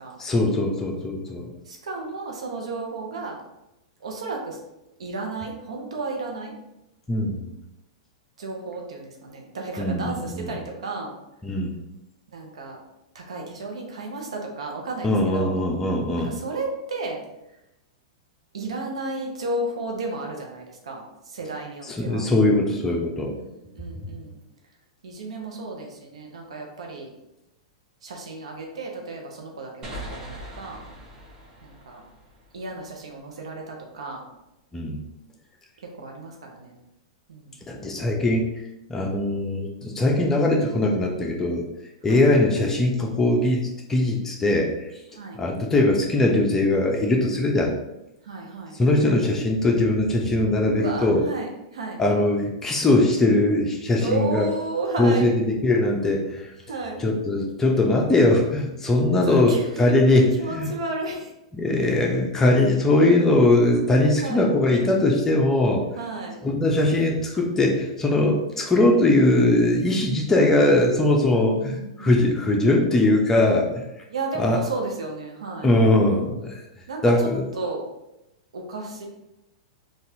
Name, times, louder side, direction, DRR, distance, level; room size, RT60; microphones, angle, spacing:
voice 1, 0.2-1.4 7.1-7.5 9.8-10.5 11.4-11.8 15.0-16.4 21.9-23.4 24.0-24.1 34.7-35.0 37.7-38.5 38.9-41.6 42.0-44.7 45.3-47.7 48.8-51.2 52.0-54.5 55.0-56.5 57.0-60.7 61.5-65.8 66.4-73.7 74.4-74.6 75.6-76.5 77.0-77.4, left 2 dB, 15° left, 0 dB, 0.7 m, -21 dB
voice 2, 1.7-3.4 4.0-4.6 5.0-6.5 8.4-11.1 12.3-12.8 13.1-15.5 16.2-17.2 18.5-22.2 23.4-24.4 25.0-27.1 28.0-30.8 31.6-32.0 32.5-34.2 35.8-36.8 37.3-37.6 42.1-42.3 45.1-45.4 48.2-48.8 50.7-52.0 54.0-55.4 56.6-57.0 59.2-61.3 64.2-64.5 66.0-66.4 71.3-72.5 74.1-75.7 76.9-77.8 78.5-79.1, right 3 dB, 80° right, 1 dB, 0.8 m, -33 dB
sound 1, 29.8-33.3, right 1 dB, 25° right, 1.0 m, -41 dB
4.0 x 2.5 x 2.7 m, 0.90 s
hypercardioid pair, 115°, 3 cm